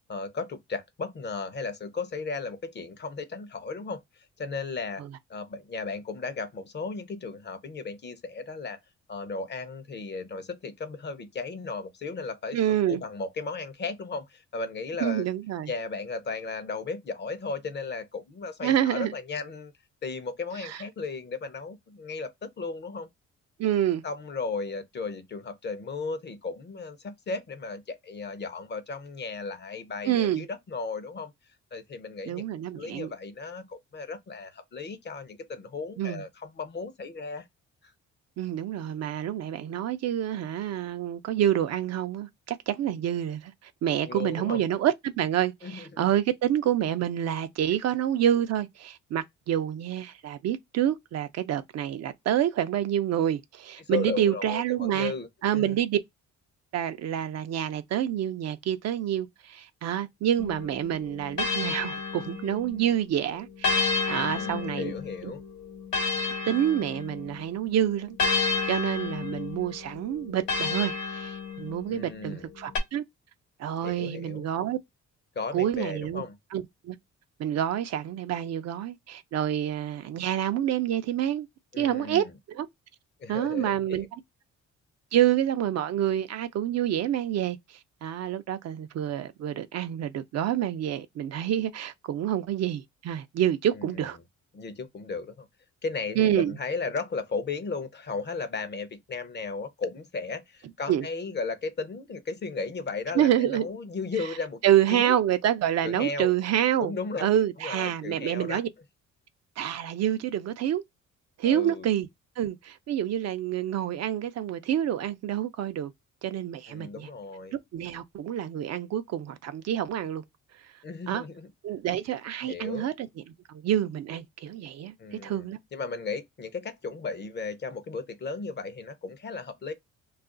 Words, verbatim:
Ờ, có trục trặc, bất ngờ hay là sự cố xảy ra là một cái chuyện không thể tránh khỏi, đúng hông? Cho nên là, Vâng ạ. ờ, bạn nhà bạn cũng đã gặp một số những cái trường hợp giống như bạn chia sẻ đó là, ờ, đồ ăn thì nồi súp thì có b hơi bị cháy nồi một xíu nên là phải sửa chữa Ừm. bằng một cái món ăn khác, đúng hông? Và mình nghĩ là Đúng rồi. nhà bạn là toàn là đầu bếp giỏi thôi cho nên là cũng, ơ, xoay sở rất là nhanh, tìm một cái món ăn khác liền để mà nấu ngay lập tức luôn, đúng hông? Ừm. Xong rồi, ờ, trời trường hợp trời mưa thì cũng, ơ, sắp xếp để mà chạy, ờ, dọn vào trong nhà lại, bày ở dưới Ừm. đất ngồi, đúng hông? Ờ, thì mình nghĩ những Đúng rồi đó xử lý như bạn. vậy nó cũng, a, rất là hợp lý cho những cái tình huống mà Ừm. không mong muốn xảy ra. Ừm, đúng rồi, mà lúc nãy bạn nói chứ á hả, có dư đồ ăn hông á, chắc chắn là dư rồi đó. Mẹ Dư của mình luôn, đúng hông bao hông? giờ nấu ít hết bạn ơi. Ơi, cái tính của mẹ mình là chỉ có nấu dư thôi, mặc dù nha là biết trước là cái đợt này là tới khoảng bao nhiêu người, Biết số mình đi lượng điều rồi tra nhưng luôn vẫn mà, dư. ờ, mình đi điều là là là nhà này tới nhiêu, nhà kia tới nhiêu. Đó, nhưng mà mẹ mình là lúc nào cũng nấu dư dả. Đó, sau này Hiểu, hiểu. cái tính mẹ mình là hay nấu dư lắm, cho nên là mình mua sẵn bịch bạn ơi, mình mua mấy cái bịch đựng thực Ừm. phẩm á, Hiểu, rồi mình hiểu. gói Gói mang cuối ngày về, đúng luôn. hông? Mình gói sẵn để bao nhiêu gói, rồi, à, nhà nào muốn đem về thì mang, chứ hổng có ép, Ừm. đó. Đó, mà mình Hiểu. thấy dư cái xong rồi mọi người ai cũng vui vẻ mang về. Đó, lúc đó coi vừa vừa được ăn rồi được gói mang về, mình thấy cũng hông có gì, ha, dư chút cũng được. Ừm, dư chút cũng được, đúng hông? Cái này thì mình Ừm. thấy là rất là phổ biến luôn, hầu hết là bà mẹ Việt Nam nào á cũng sẽ có Ừm. cái, gọi là, cái tính, cái suy nghĩ như vậy đó là sẽ nấu dư dư ra một chút Trừ xíu. hao, người ta gọi là Trừ nấu hao. trừ Đúng, hao. đúng rồi, Ừ, đúng rồi, thà trừ mẹ mẹ hao mình đó. nói vậy, thà là dư chứ đừng có thiếu, thiếu nó Ừ. kỳ. Ừ, ví dụ như là ng ngồi ăn cái xong rồi thiếu đồ ăn đâu có coi được. Cho nên mẹ mình Ừm, đúng nha, rồi. lúc nào cũng là người ăn cuối cùng hoặc thậm chí hổng ăn luôn. Đó, ừm, để cho ai ăn Hiểu. hết á thì ăn, còn dư mình ăn, kiểu vậy á, thấy Ừm, thương lắm. nhưng mà mình nghĩ những cái cách chuẩn bị về cho một cái bữa tiệc lớn như vậy thì nó cũng khá là hợp lý.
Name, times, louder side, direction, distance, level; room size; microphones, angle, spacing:
voice 1, 0.1-4.0 4.4-5.0 5.3-8.8 9.1-12.6 12.8-15.3 15.7-19.7 20.0-23.1 24.0-31.3 31.7-32.4 32.8-37.5 37.8-37.9 44.0-44.6 45.6-46.1 53.8-55.7 64.1-65.4 71.9-72.5 73.8-74.5 75.4-76.4 81.7-82.3 83.2-84.1 93.8-94.1 94.5-95.5 95.8-104.6 104.9-105.2 105.8-106.4 106.8-107.3 107.6-108.6 111.4-111.9 116.7-117.5 120.8-121.5 122.4-122.9 125.0-125.4 125.7-129.7, left 4 dB, 35° left, 0.6 m, -35 dB
voice 2, 12.5-13.0 15.0-15.7 18.6-19.1 20.6-20.8 23.6-24.0 30.0-30.4 32.3-33.1 36.0-36.2 38.4-43.5 43.8-55.1 55.4-56.0 56.7-64.9 65.2-65.3 66.5-73.0 73.6-74.8 75.5-76.2 76.5-77.0 77.4-81.5 81.8-82.7 83.3-84.1 85.1-87.6 88.0-94.2 96.2-96.6 100.9-101.1 103.2-103.7 104.6-106.9 107.2-108.7 109.6-110.8 111.4-112.1 112.4-115.9 116.2-117.1 117.5-120.2 121.1-121.2 121.6-123.1 123.5-124.9 125.2-125.6, right 11 dB, 60° right, 0.5 m, -27 dB
sound 1, 60.4-62.9 63.6-67.4 68.2-72.0 72.8-72.9, left 4 dB, 85° left, 1.0 m, -31 dB
2.4 x 2.2 x 3.7 m
cardioid pair, 90°, 30 cm